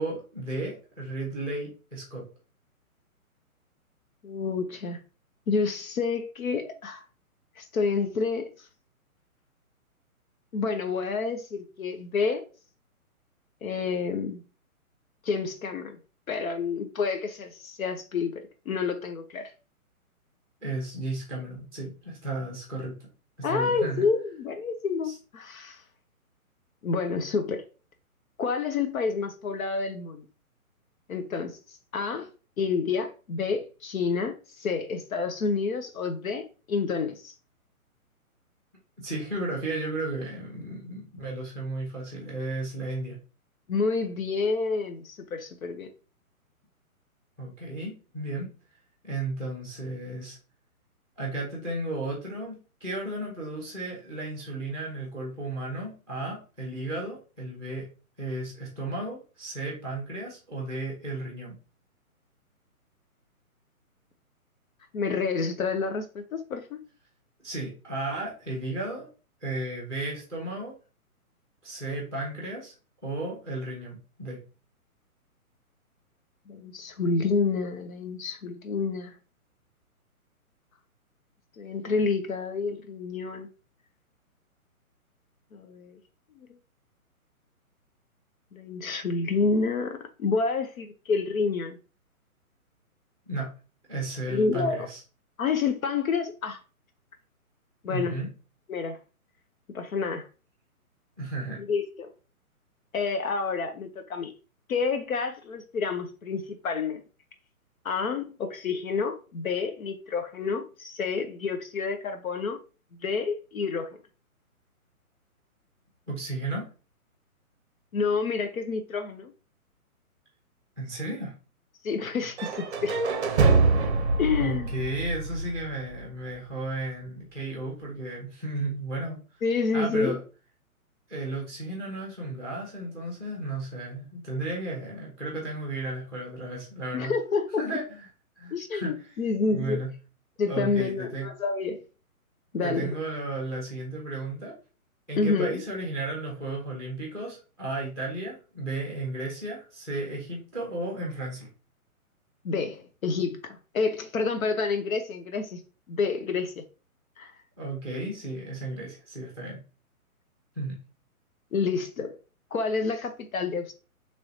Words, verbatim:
de Ridley Scott. Mucha. Yo sé que estoy entre. Bueno, voy a decir que B, eh, James Cameron, pero puede que sea, sea Spielberg, no lo tengo claro. Es James Cameron, sí, estás correcto. Está ¡Ay, bien. Sí! Buenísimo. Bueno, súper. ¿Cuál es el país más poblado del mundo? Entonces, A, India, B, China, C, Estados Unidos o D, Indonesia. Sí, geografía yo creo que me lo sé muy fácil, es la India. Muy bien, súper, súper bien. Ok, bien. Entonces, acá te tengo otro. ¿Qué órgano produce la insulina en el cuerpo humano? A, el hígado, el B es estómago, C, páncreas o D, el riñón. ¿Me regreso otra vez las respuestas, por favor? Sí, A, el hígado, eh, B, estómago, C, páncreas o el riñón, D. La insulina, la insulina. Estoy entre el hígado y el riñón. A ver. La insulina. Voy a decir que el riñón. No, es el no. páncreas. Ah, es el páncreas. Ah. Bueno, uh-huh. Mira, no pasa nada. Listo. Eh, ahora me toca a mí. ¿Qué gas respiramos principalmente? A, oxígeno, B, nitrógeno, C, dióxido de carbono, D, hidrógeno. ¿Oxígeno? No, mira que es nitrógeno. ¿En serio? Sí, pues sí. Ok, eso sí que me, me dejó en K O porque, bueno. Sí, sí, ah, sí. Pero el oxígeno no es un gas, entonces, no sé. Tendría que, creo que tengo que ir a la escuela otra vez, la verdad. Sí, sí, sí. Bueno, yo okay, también no te, sabía. Dale. Te tengo la, la siguiente pregunta. ¿En qué uh-huh. país se originaron los Juegos Olímpicos? A, Italia, B, en Grecia, C, Egipto o en Francia. B, Egipto. Eh, perdón, perdón, en Grecia, en Grecia. B, Grecia. Ok, sí, es en Grecia, sí, está bien. Uh-huh. Listo. ¿Cuál es la capital de Australia?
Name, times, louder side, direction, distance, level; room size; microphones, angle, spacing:
voice 1, 0.0-2.3 20.6-23.0 23.4-24.1 25.0-25.1 39.0-43.2 47.4-48.5 49.0-50.4 51.2-57.9 58.2-61.5 67.4-69.1 69.4-70.7 71.6-72.7 73.0-74.4 93.3-93.5 93.9-95.0 97.9-98.3 101.2-101.6 116.1-116.7 120.8-121.3 123.3-123.5 124.4-129.2 129.7-130.2 131.1-137.1 137.6-138.1 138.4-139.1 139.5-139.9 140.5-141.3 142.6-144.5 145.1-151.5 157.6-159.6 160.5-160.8, right 2 dB, 5° left, 0.8 m, -34 dB
voice 2, 4.2-5.0 5.5-7.0 7.6-8.5 10.5-12.4 13.6-14.4 15.2-16.0 16.3-18.3 18.7-19.5 23.4-25.8 26.8-27.6 28.4-30.2 31.1-31.6 31.9-32.3 32.6-37.3 43.7-45.9 64.9-66.8 76.5-79.1 81.6-83.5 85.5-86.0 86.4-86.5 88.5-91.8 94.3-94.9 95.4-96.6 97.8-98.1 98.7-99.0 99.7-100.3 101.6-102.1 102.9-104.3 104.7-107.0 107.8-112.6 113.0-114.0 117.9-119.3 121.8-123.0 124.2-124.7 129.4-130.2 136.9-137.6 138.5-139.8 140.4-141.8 142.5-142.9 145.2-145.6 152.4-153.4 153.7-155.6 155.9-156.6 157.2-157.3 161.5-162.2 162.5-163.7, left 4 dB, 70° left, 0.6 m, -29 dB
sound 1, 122.4-126.3, right 3 dB, 50° right, 0.6 m, -25 dB
3.0 x 3.0 x 2.7 m
hypercardioid pair, 145°, 44 cm